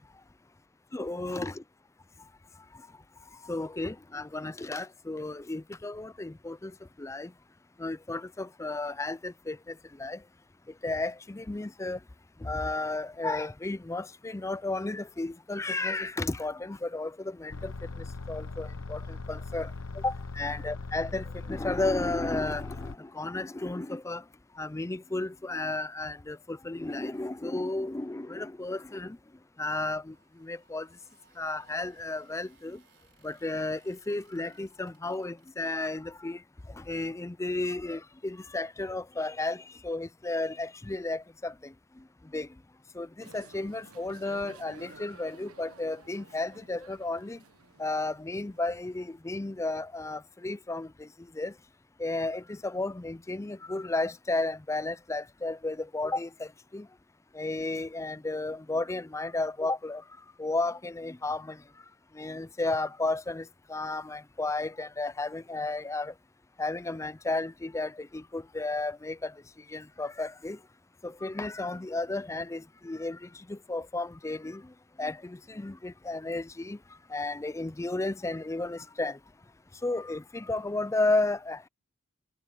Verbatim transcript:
So, uh, so okay, I'm gonna start. So, if you talk about the importance of life, uh, importance of uh, health and fitness in life, it actually means uh, uh, uh, we must be not only the physical fitness is important, but also the mental fitness is also an important concern. And uh, health and fitness are the uh, cornerstones of a, a meaningful uh, and uh, fulfilling life. So, when a person um, may possess uh, health, uh, wealth, but uh, if he is lacking somehow in, uh, in the field, in in the in the sector of uh, health, so he's uh, actually lacking something big. So these achievements hold a, a little value, but uh, being healthy does not only uh, mean by being uh, uh, free from diseases. Uh, it is about maintaining a good lifestyle and balanced lifestyle where the body is actually a, and uh, body and mind are walk walk in a harmony. Means uh, a person is calm and quiet and uh, having a, a having a mentality that he could uh, make a decision perfectly. So fitness, on the other hand, is the ability to perform daily activities with energy and endurance and even strength. So if we talk about the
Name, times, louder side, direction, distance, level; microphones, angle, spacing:
voice 1, 0.9-1.5 3.4-7.3 7.8-10.2 10.8-12.0 12.4-24.2 24.6-29.2 29.6-30.9 31.4-32.8 33.2-36.4 36.7-41.7 42.3-42.5 42.9-47.4 47.8-51.1 51.3-51.5 52.0-56.9 57.3-60.0 60.4-61.6 62.1-66.1 66.6-69.4 69.7-70.6 71.0-74.7 75.0-76.8 77.1-79.2 79.8-81.7, left 2 dB, 15° left, 0.4 m, -33 dB
sound 1, 17.5-23.0, left 3 dB, 75° left, 0.9 m, -39 dB
sound 2, 30.0-36.1, right 6 dB, 55° right, 4.9 m, -66 dB
sound 3, 43.2-49.4, right 4 dB, 80° right, 1.2 m, -54 dB
head